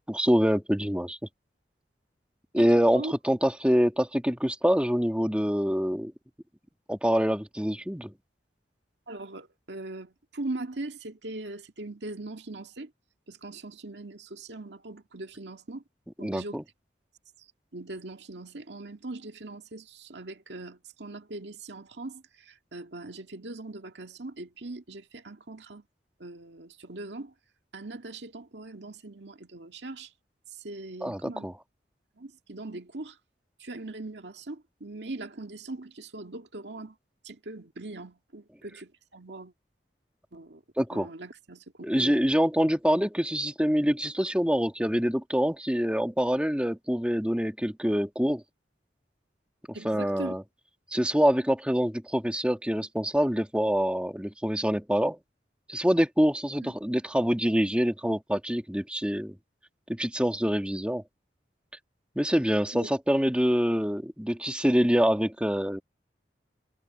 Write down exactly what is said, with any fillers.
pour sauver un peu d'image. Et euh, entre-temps, t'as fait, t'as fait quelques stages au niveau de, en parallèle avec tes études? Alors, euh, pour ma thèse, c'était, euh, c'était une thèse non financée, parce qu'en sciences humaines et sociales, on n'a pas beaucoup de financement. Donc, j'ai D'accord. opté pour une thèse non financée. En même temps, je l'ai financée avec euh, ce qu'on appelle ici en France. Euh, ben, j'ai fait deux ans de vacations et puis j'ai fait un contrat euh, sur deux ans, un attaché temporaire d'enseignement et de recherche. C'est Ah, comme un d'accord. qui donne des cours. Tu as une rémunération, mais la condition que tu sois doctorant un petit peu brillant pour que tu puisses avoir euh, ben, D'accord. l'accès à ce concours. J'ai, j'ai entendu parler que ce système, il existe aussi au Maroc. Il y avait des doctorants qui, euh, en parallèle, euh, pouvaient donner quelques cours. Exactement. Enfin, c'est soit avec la présence du professeur qui est responsable, des fois, euh, le professeur n'est pas là. C'est soit des cours, soit c'est tra- des travaux dirigés, des travaux pratiques, des petits, des petites séances de révision. Mais c'est bien, ça, ça permet de, de tisser les liens avec, euh,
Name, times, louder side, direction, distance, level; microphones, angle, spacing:
voice 1, 0.1-1.2 2.5-6.1 6.9-8.1 16.2-16.6 31.0-31.5 40.8-41.1 41.8-48.4 49.7-50.4 50.9-55.2 55.7-59.4 59.9-61.0 62.2-65.8, equal, 5° right, 1.8 m, -25 dB
voice 2, 2.5-3.1 9.1-12.9 13.3-15.8 16.2-16.6 17.4-17.5 17.7-25.8 26.2-27.3 27.7-30.1 30.5-31.5 32.2-33.2 33.6-37.0 37.2-39.5 40.3-40.6 40.9-42.1 49.7-50.4 56.6-56.7 62.7-62.9, right 2 dB, 75° right, 2.1 m, -40 dB
head